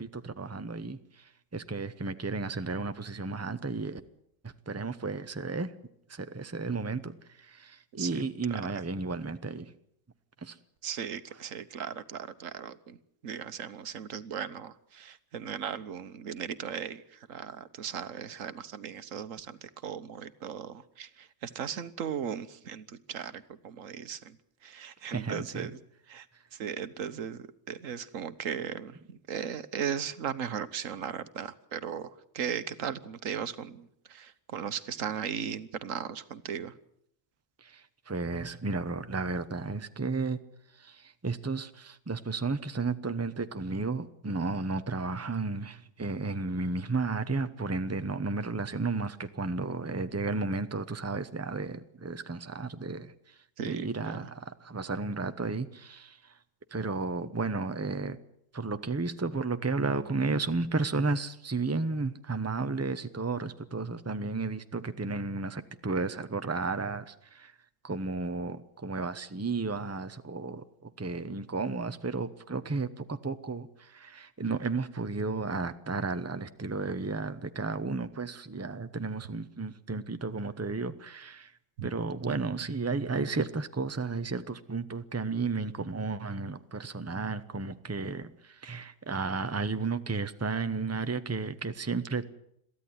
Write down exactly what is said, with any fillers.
visto trabajando allí es que, es que me quieren ascender a una posición más alta y eh, esperemos pues se dé, se dé, se dé el momento Sí, y, y me vaya claro. bien igualmente allí. Eso. Sí, que- sí, claro, claro, claro. Digamos, siempre es bueno tener algún dinerito extra, tú sabes. Además también estás bastante cómodo y todo. Estás en tu, en tu charco, como dicen. Sí, Entonces, sí, entonces e- es como que eh, es la mejor opción, la verdad. Pero, ¿qué, qué tal? ¿Cómo te llevas con, con los que están ahí internados contigo? pues mira, bro, la verdad es que estos, las personas que están actualmente conmigo no, no trabajan eh, en mi misma área, por ende no, no me relaciono más que cuando eh, llega el momento, tú sabes, ya de, de descansar, de, de Sí, ir a, claro. a pasar un rato ahí. Pero bueno, eh, por lo que he visto, por lo que he hablado con ellos, son personas, si bien amables y todo, respetuosas, también he visto que tienen unas actitudes algo raras, como, como evasivas o, o que incómodas, pero creo que poco a poco nos hemos podido adaptar al, al estilo de vida de cada uno, pues ya tenemos un, un tiempito, como te digo. Pero bueno, sí, hay, hay ciertas cosas, hay ciertos puntos que a mí me incomodan en lo personal, como que ah, hay uno que está en un área que, que siempre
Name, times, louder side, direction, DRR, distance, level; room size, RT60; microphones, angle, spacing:
voice 1, 0.0-4.0 4.4-5.7 6.1-9.7 10.4-10.6 25.1-25.7 37.6-40.4 40.7-53.4 53.6-56.4 56.7-58.2 58.5-67.5 67.8-81.5 81.8-92.3, right 3 dB, 15° right, 10 dB, 0.9 m, -33 dB
voice 2, 10.8-13.0 13.2-24.4 24.6-25.8 26.1-26.3 26.5-36.7 53.6-54.1 81.8-81.9, right 8 dB, 90° right, 13 dB, 1.4 m, -37 dB
22.5 x 14.5 x 9.6 m, 0.73 s
omnidirectional pair, 1.3 m